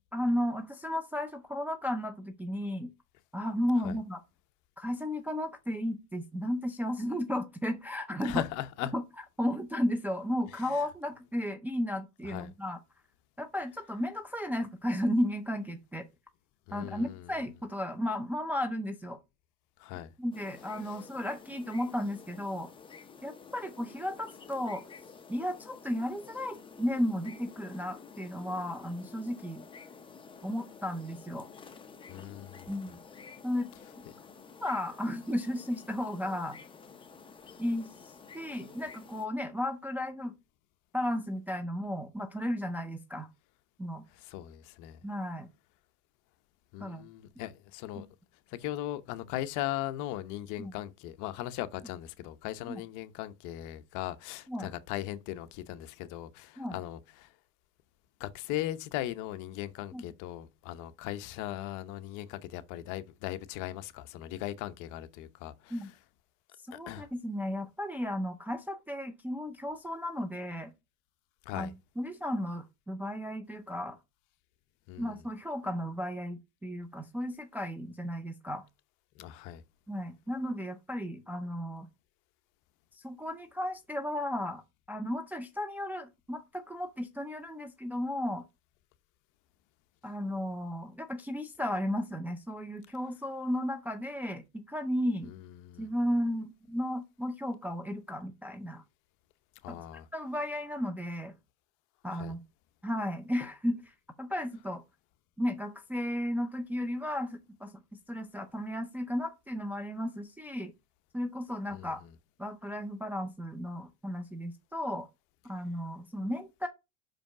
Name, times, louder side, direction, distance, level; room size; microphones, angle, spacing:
voice 1, 0.1-2.9 3.3-4.2 4.8-8.4 8.9-9.0 9.4-12.8 13.4-16.1 16.7-19.2 20.2-22.7 23.2-24.8 25.3-29.6 30.4-31.5 32.7-33.0 33.4-33.7 34.6-36.6 37.6-40.3 40.9-43.3 43.8-44.0 45.0-45.5 46.8-47.0 50.6-50.7 52.7-52.8 54.5-54.7 56.6-56.8 59.9-60.0 65.7-65.9 66.7-70.7 71.5-74.0 75.0-78.6 79.9-81.9 82.9-84.6 84.9-88.4 90.0-95.3 95.8-98.8 99.7-99.8 100.1-101.3 102.0-102.4 102.8-104.8 105.4-107.8 108.1-110.7 111.1-112.0 112.4-115.1 115.4-116.7, left 1 dB, 5° right, 0.4 m, -34 dB
voice 2, 8.2-8.9 10.5-10.8 12.2-12.5 16.7-17.3 19.8-20.1 20.8-21.0 32.1-32.7 44.1-45.0 46.7-48.1 48.5-57.3 58.2-65.8 66.7-67.1 71.4-71.7 74.9-75.2 79.2-79.6 95.2-95.9 99.6-100.1 102.1-102.3 111.7-112.1, left 13 dB, 45° left, 0.8 m, -38 dB
sound 1, 20.3-39.3, left 5 dB, 15° left, 0.8 m, -51 dB
5.5 x 5.1 x 5.9 m
supercardioid pair, 135°, 40 cm